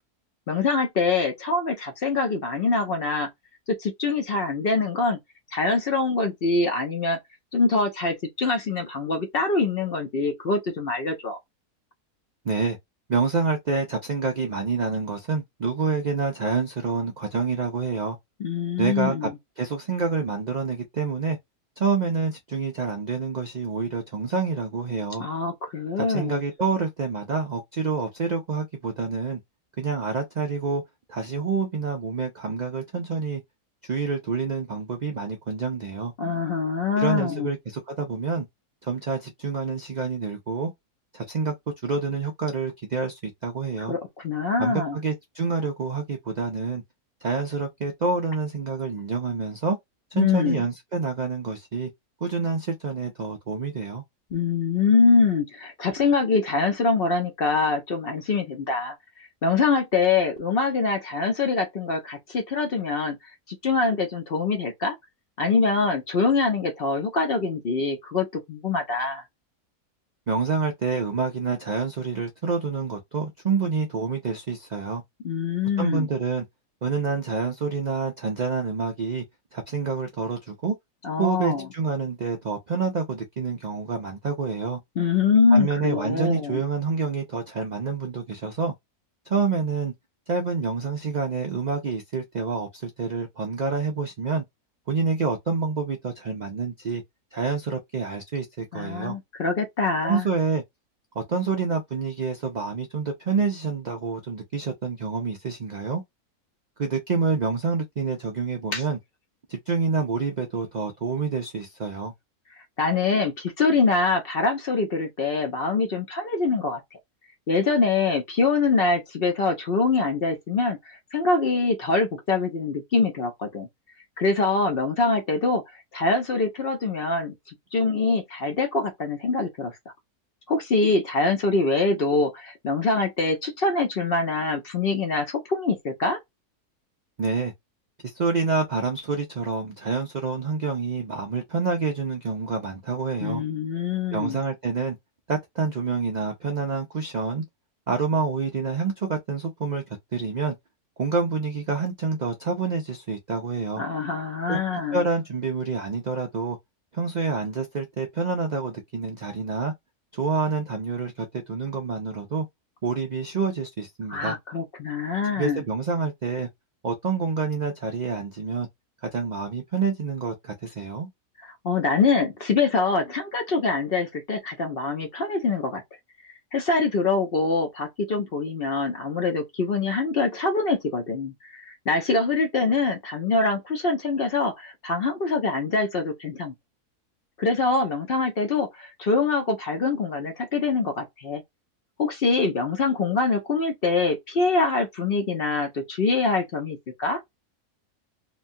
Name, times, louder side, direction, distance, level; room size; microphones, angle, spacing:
voice 1, 0.5-3.3 3.8-5.2 5.5-7.2 7.5-11.4 18.4-19.3 25.2-26.4 36.2-37.5 43.9-44.0 44.2-45.0 50.2-50.6 54.3-58.9 59.4-63.2 63.5-65.0 65.4-69.2 75.2-76.1 81.0-81.7 85.0-86.6 98.7-100.3 108.7-108.8 112.8-116.8 117.5-123.7 124.2-127.3 127.7-129.7 130.5-136.2 143.2-144.4 153.8-155.0 164.1-165.6 171.6-175.8 176.5-186.5 187.4-191.4 192.0-197.2, left 4 dB, 55° left, 0.7 m, -24 dB
voice 2, 12.4-12.8 13.1-18.2 18.8-19.3 19.6-21.4 21.8-25.3 26.0-29.4 29.8-30.8 31.1-33.4 33.9-36.1 37.0-38.5 38.8-40.7 41.1-41.5 41.8-43.9 44.6-46.8 47.2-49.8 50.1-51.9 52.2-54.0 70.3-75.0 75.8-76.4 76.8-79.2 79.5-80.7 81.2-84.8 85.5-88.7 89.3-89.9 90.3-94.4 94.9-97.0 97.3-99.2 100.0-100.6 101.2-106.0 106.8-109.0 109.5-112.1 137.2-137.5 138.0-143.4 144.1-145.0 145.3-147.4 147.9-150.5 151.0-153.8 154.5-154.6 154.9-156.6 156.9-159.7 160.1-162.5 162.8-164.4 165.3-166.5 166.8-168.7 169.1-171.1, right 4 dB, 85° right, 0.3 m, -27 dB
3.0 x 2.3 x 2.6 m
omnidirectional pair, 1.6 m